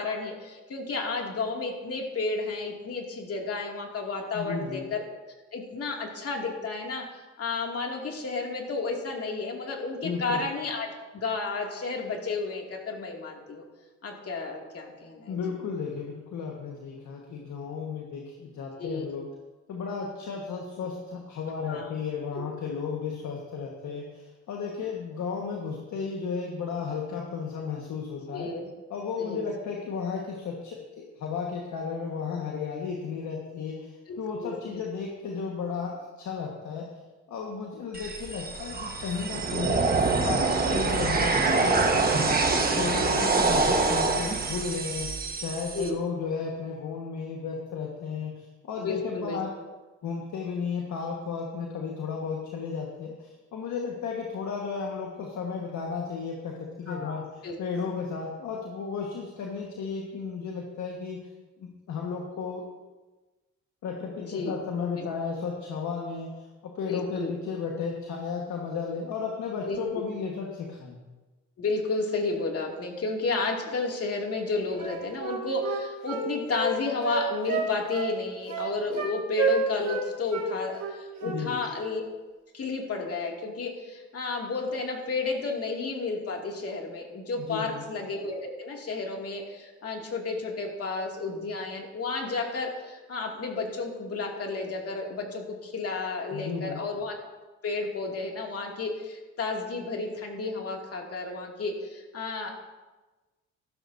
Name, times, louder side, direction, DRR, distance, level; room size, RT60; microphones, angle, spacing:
voice 1, 0.0-5.0 5.5-13.6 14.0-15.5 18.8-19.1 21.7-21.9 22.3-22.4 28.3-28.7 29.2-29.4 34.1-34.8 45.7-45.9 48.8-49.4 56.9-57.5 64.2-64.6 65.0-65.1 66.9-67.3 69.7-69.8 71.6-82.0 82.5-97.2 97.6-102.5, left 3 dB, 50° left, 0 dB, 2.7 m, -32 dB
voice 2, 4.3-4.9 10.0-10.5 15.3-19.3 19.7-28.5 28.9-36.9 37.3-39.9 40.2-41.3 41.6-42.1 42.7-49.5 50.0-61.3 61.6-62.6 63.8-71.0 81.2-81.6 87.4-87.8 96.3-96.8, left 5 dB, 70° left, -1 dB, 1.7 m, -34 dB
sound 1, 37.9-45.9, right 3 dB, 30° right, 1.5 m, -25 dB
Wind instrument woodwind instrument, 74.8-76.7 77.0-78.1 78.5-79.1 79.4-80.0 80.3-80.5 80.8-81.4 81.7-81.9, right 5 dB, 60° right, 3.2 m, -30 dB
15.0 x 13.0 x 2.8 m, 1.2 s
cardioid pair, 90°, 30 cm